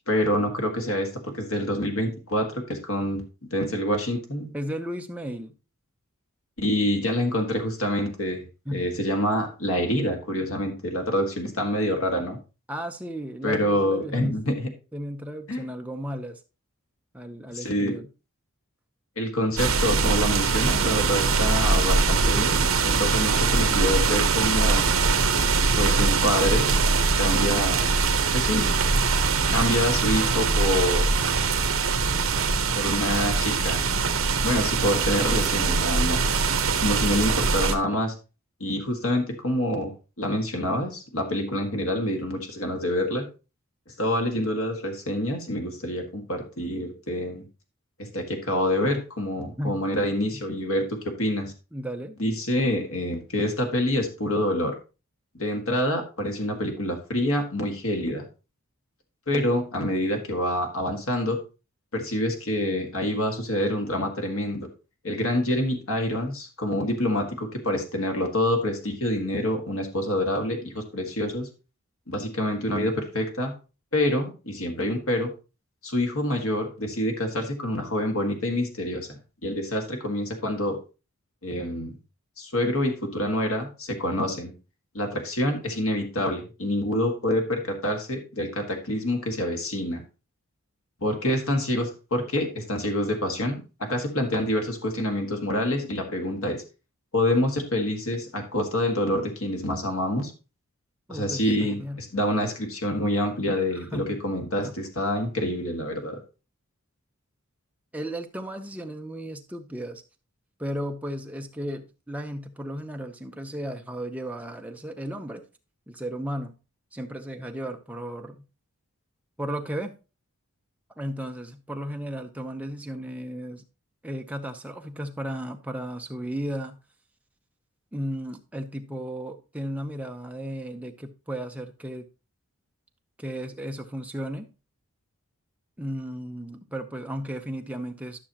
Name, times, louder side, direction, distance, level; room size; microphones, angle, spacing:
voice 1, 0.0-4.5 6.6-8.4 8.7-12.4 13.4-14.7 15.5-15.7 17.5-17.9 19.1-24.8 25.7-26.7 27.1-27.8 28.3-28.7 29.5-31.0 32.7-33.9 34.4-36.2 36.8-38.1 38.6-43.2 44.0-47.4 48.1-51.5 52.2-54.8 55.4-58.2 59.3-61.4 61.9-64.7 65.0-71.5 72.1-73.5 73.9-75.3 75.8-79.1 79.4-80.8 81.4-81.9 82.4-84.5 84.9-90.0 91.0-96.6 97.1-100.3 101.1-106.2, left 1 dB, 70° left, 1.7 m, -26 dB
voice 2, 4.5-5.5 8.7-8.9 12.7-14.4 14.9-16.4 17.1-18.1 49.5-49.8 50.3-50.4 51.7-52.2 101.1-102.0 103.7-104.2 104.6-104.7 107.9-110.0 110.6-115.4 115.9-116.6 116.9-118.4 119.4-119.9 121.0-123.6 124.0-126.8 127.9-132.1 133.2-134.5 135.8-138.2, equal, 5° right, 0.7 m, -34 dB
sound 1, 19.6-37.8, right 4 dB, 65° right, 1.1 m, -22 dB
12.0 x 6.3 x 2.9 m
head